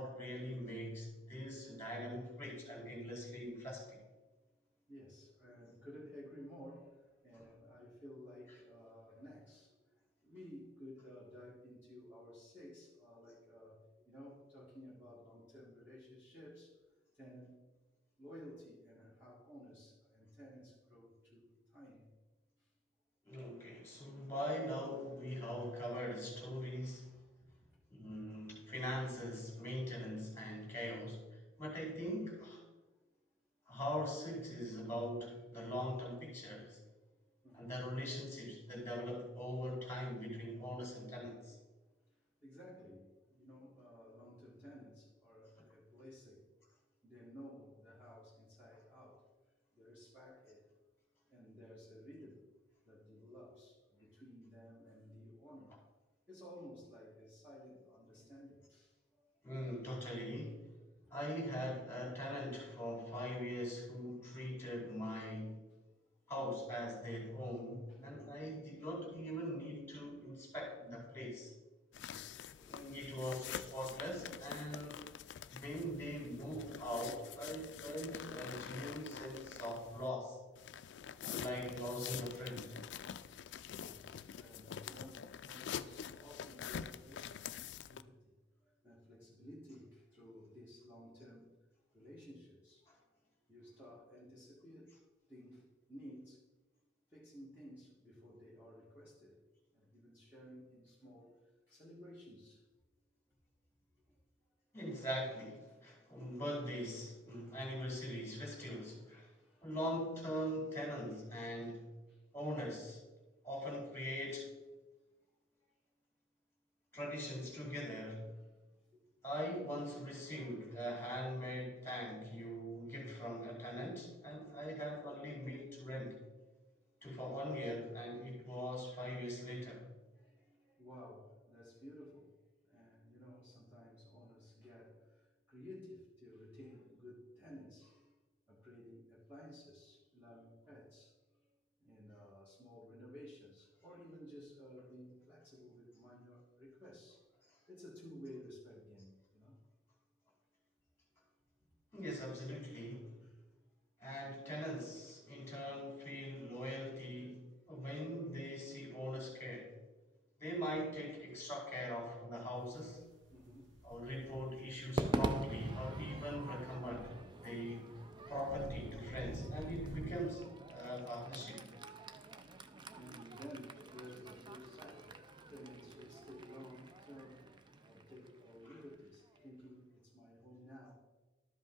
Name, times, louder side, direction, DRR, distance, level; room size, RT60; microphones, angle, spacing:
voice 1, 0.0-4.0 23.3-27.1 27.9-32.6 33.7-36.8 37.5-41.6 59.4-60.6 61.1-65.6 66.3-71.5 72.7-75.0 75.5-80.4 81.3-82.7 104.7-109.3 109.6-111.9 112.3-113.0 113.4-114.5 116.9-118.3 119.2-126.2 127.0-129.8 151.9-153.1 154.0-159.7 160.4-163.0 163.8-167.1 167.4-168.0 168.3-171.7 178.7-178.8, equal, 15° left, -2 dB, 2.5 m, -42 dB
voice 2, 4.9-9.8 10.2-13.8 14.0-16.8 17.1-17.6 18.2-22.1 27.6-27.7 28.0-28.1 37.4-37.7 42.4-46.4 47.0-49.3 49.7-50.7 51.3-52.4 52.8-55.8 56.3-59.3 61.0-61.1 67.9-68.3 71.9-72.3 72.6-72.8 83.2-88.3 88.6-91.5 91.9-92.9 93.5-94.9 95.3-96.4 97.1-99.4 99.7-102.6 109.2-109.7 112.1-112.2 118.9-119.0 119.9-120.0 130.1-132.4 132.7-138.1 138.5-141.5 141.8-147.2 147.7-149.5 153.2-153.5 159.5-159.6 163.3-163.7 168.1-168.2 169.0-169.1 172.9-177.5 177.8-181.0, equal, 10° right, -7 dB, 1.5 m, -55 dB
sound 1, 71.9-80.1 80.6-88.0, left 8 dB, 65° left, 0.3 m, -47 dB
sound 2, 163.3-165.3 165.6-165.8 166.1-166.3 166.6-167.2 167.4-167.5 168.2-170.4, right 1 dB, 75° right, 1.3 m, -48 dB
Crowd / Fireworks, 165.0-179.4, right 2 dB, 25° right, 0.4 m, -45 dB
12.5 x 5.1 x 3.8 m, 1.2 s
head